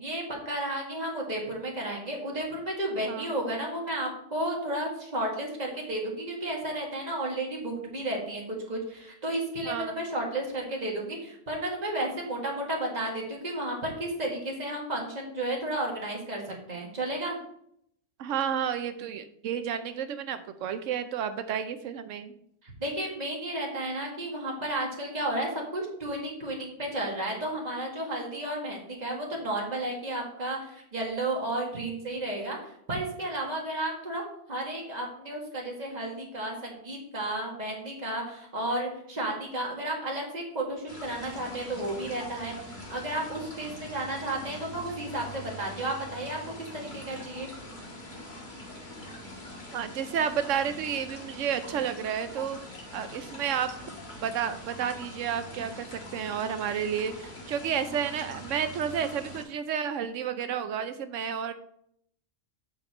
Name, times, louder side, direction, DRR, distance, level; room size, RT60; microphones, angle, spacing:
voice 1, 0.0-16.4 16.7-17.4 22.6-34.2 34.5-47.5, right 1 dB, 35° right, -2 dB, 2.0 m, -33 dB
voice 2, 9.6-10.0 18.2-22.3 49.7-52.6 52.9-53.7 54.2-61.5, right 8 dB, 90° right, 10 dB, 1.0 m, -31 dB
sound 1, 40.9-59.4, left 1 dB, 40° left, 1.8 m, -43 dB
8.3 x 5.2 x 4.3 m, 0.71 s
omnidirectional pair, 1.2 m